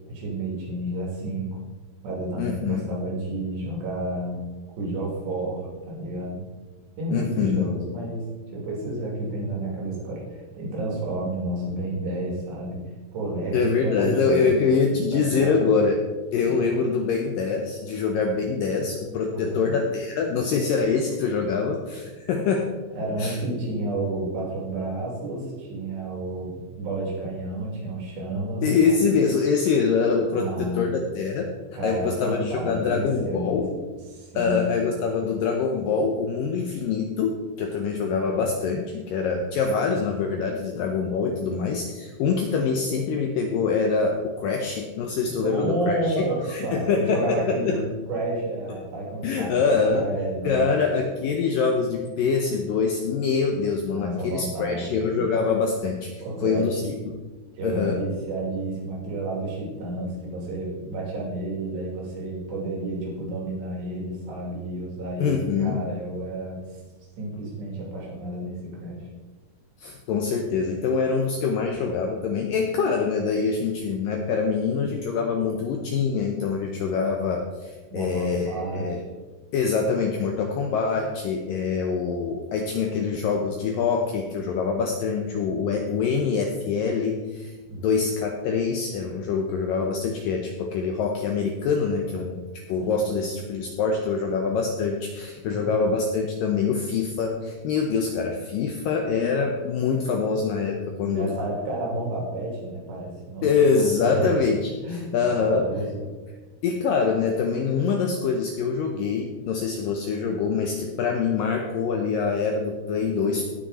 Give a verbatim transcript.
Ultimate Ninja cinco. Mas eu também Uhum. gostava de jogar God of War, tá ligado? Tem muitos Uhum. jogos, mas tipo, esses aqui vem na minha cabeça agora. Tem Transformers, nossa, Ben dez, sabe? Pô, É lembro, eu verdade. lembro Não, eu, eu ia te da dizer série. agora. Eu lembro do Ben dez, de jogar Ben dez, o Protetor da Terra. Não sei se era esse que tu jogava. Era um que tinha o Quatro Braços, tinha o Bola de Canhão, tinha o Chamas. Esse mesmo, esse mesmo, era o Protetor Ah, da Terra. Aí eu caraca, eu gostava de jogar gostava Dragon desse aí. Ball. Ah, aí eu Sim. gostava do Dragon Ball, o Mundo Infinito, que eu também jogava bastante, que era, tinha vários, na verdade, de Dragon Ball e tudo mais. Um que também sempre me pegou era o Crash, não sei se tu lembra do Crash. Nossa, eu jogava aquele Crash, eh, Icon Tiger, Ah, é, cara, nossa, aqueles jogos de P S dois, meu Deus, mano, nossa, aqueles Crash eu vontade. jogava bastante. O Foi um dos Crash, que. eu era Aham. viciadíssimo, aquele lá dos Titãs, que você batia nele, daí você poderia, tipo, dominar ele, sabe, e usar ele. Uhum. Cara, eu era simplesmente apaixonado nesse Crash. Com certeza. Então era um dos que eu mais jogava também. É claro, né? Daí a gente, na época era menino, a gente jogava muito lutinha, então a gente jogava Mortal Kombat. é, é, exatamente Mortal Kombat, é, o, aí tinha aqueles jogos de hockey que eu jogava bastante, o, o, o N F L dois K três era um jogo que eu jogava bastante, que é tipo aquele hockey americano, né? Que eu, tipo, eu gosto desse tipo de esporte, então eu jogava bastante. Eu jogava bastante também o FIFA. Meu Deus, cara, FIFA era muito famoso na época quando. Nessa época era Bomba Pet, né? Parece. Nossa, Bomba Pet. Exatamente. Aham. Famoso. E claro, né, também uma das coisas que eu joguei, não sei se você jogou, mas que pra mim marcou ali a era do Play dois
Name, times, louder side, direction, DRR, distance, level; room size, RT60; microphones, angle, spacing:
voice 1, 0.1-1.6 2.0-4.4 4.8-6.5 7.0-12.8 13.1-14.7 15.1-15.7 16.4-16.7 19.3-19.7 22.9-28.7 30.3-30.9 31.7-33.7 34.1-34.7 39.5-39.7 41.4-41.7 45.3-47.8 48.1-50.8 53.9-55.3 56.2-56.9 57.5-66.8 67.2-69.1 77.9-79.0 87.7-88.0 92.8-93.3 95.5-95.7 101.0-103.6 104.0-104.3 104.8-105.0 105.4-106.1, right 2 dB, 75° right, -3 dB, 5.0 m, -31 dB
voice 2, 2.4-2.9 7.1-7.7 13.5-16.0 16.3-22.7 23.2-23.4 28.6-31.5 31.8-33.7 34.4-47.8 49.2-50.1 50.4-56.8 57.1-57.2 57.6-58.0 65.2-65.8 69.8-79.0 79.5-101.4 103.4-105.7 106.6-113.5, left 5 dB, 80° left, 2 dB, 2.0 m, -25 dB
17.5 x 6.2 x 4.2 m, 1.2 s
omnidirectional pair, 5.0 m